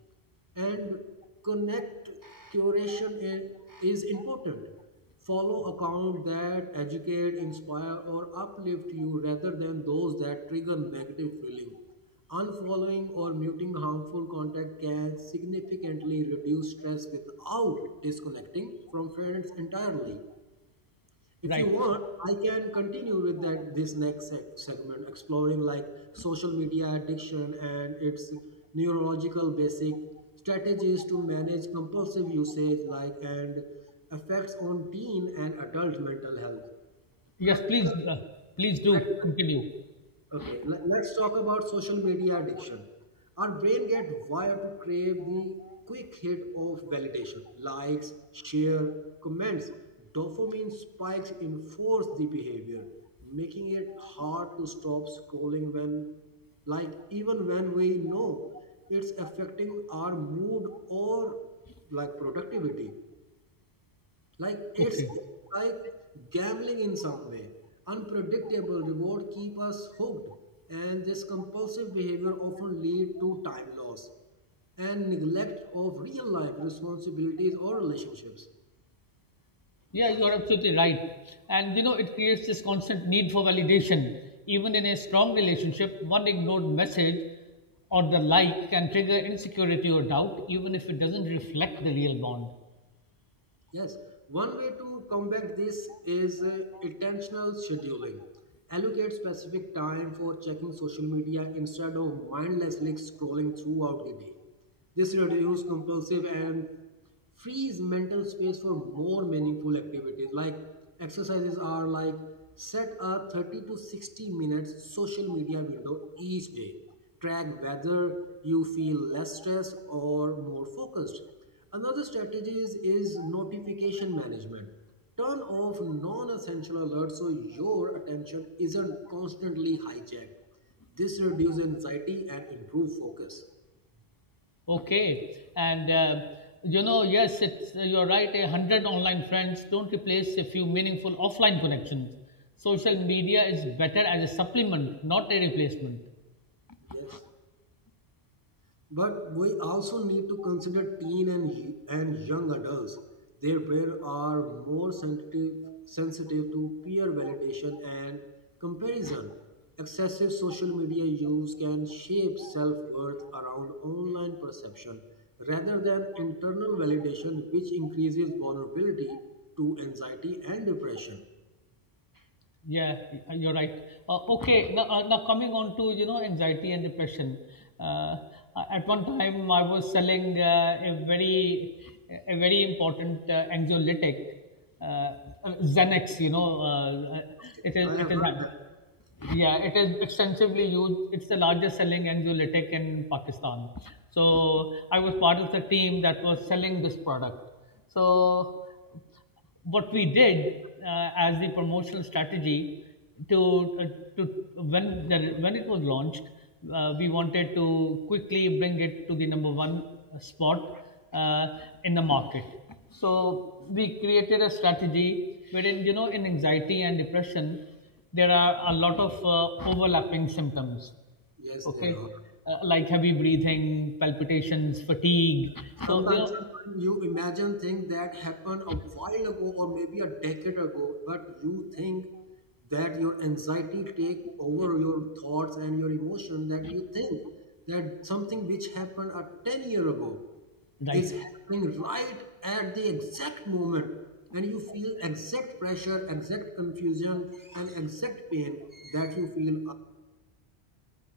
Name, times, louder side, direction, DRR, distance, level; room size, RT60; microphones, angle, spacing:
voice 1, 0.6-1.1 1.4-4.7 5.3-11.7 12.3-20.2 21.4-25.9 26.2-28.4 28.7-30.1 30.5-33.7 34.1-36.6 37.4-38.0 38.9-39.3 40.3-42.8 43.4-45.6 45.9-48.1 48.4-49.7 50.1-52.9 53.2-56.1 56.7-58.5 58.9-61.4 61.9-62.9 64.4-65.0 65.5-65.9 66.2-67.5 67.9-70.3 70.7-74.1 74.8-78.5 93.7-94.0 94.3-98.2 98.7-104.4 105.0-106.7 107.4-110.6 111.0-112.2 112.6-116.7 117.2-118.2 118.4-121.2 121.7-124.7 125.2-130.3 131.0-133.4 146.9-147.2 148.9-153.0 153.4-155.6 155.9-158.2 158.6-159.3 159.8-165.0 165.4-169.2 169.6-171.2 187.8-188.5 221.4-222.1 225.9-232.1 232.7-237.3 237.7-240.2 240.9-244.0 244.3-249.7, right 1 dB, 20° right, 10 dB, 1.7 m, -31 dB
voice 2, 37.4-38.2 38.6-39.6 40.4-40.5 65.0-65.1 79.9-81.0 81.5-84.1 84.5-87.2 87.9-92.5 134.7-135.2 135.6-136.2 136.6-142.1 142.6-146.0 159.0-159.1 172.6-173.7 174.1-177.4 177.8-178.2 178.5-184.2 184.8-185.2 185.4-188.4 189.2-193.7 194.2-197.3 197.9-198.5 199.6-200.5 200.8-202.7 203.3-203.9 204.2-204.3 204.6-206.1 206.6-209.8 210.1-210.6 211.1-212.4 212.9-215.2 215.5-217.6 218.1-220.9 221.6-222.0 222.5-226.3 236.6-236.7 240.8-241.0, left 2 dB, 20° left, 12 dB, 1.4 m, -26 dB
24.0 x 23.5 x 7.6 m, 1.1 s
omnidirectional pair, 1.1 m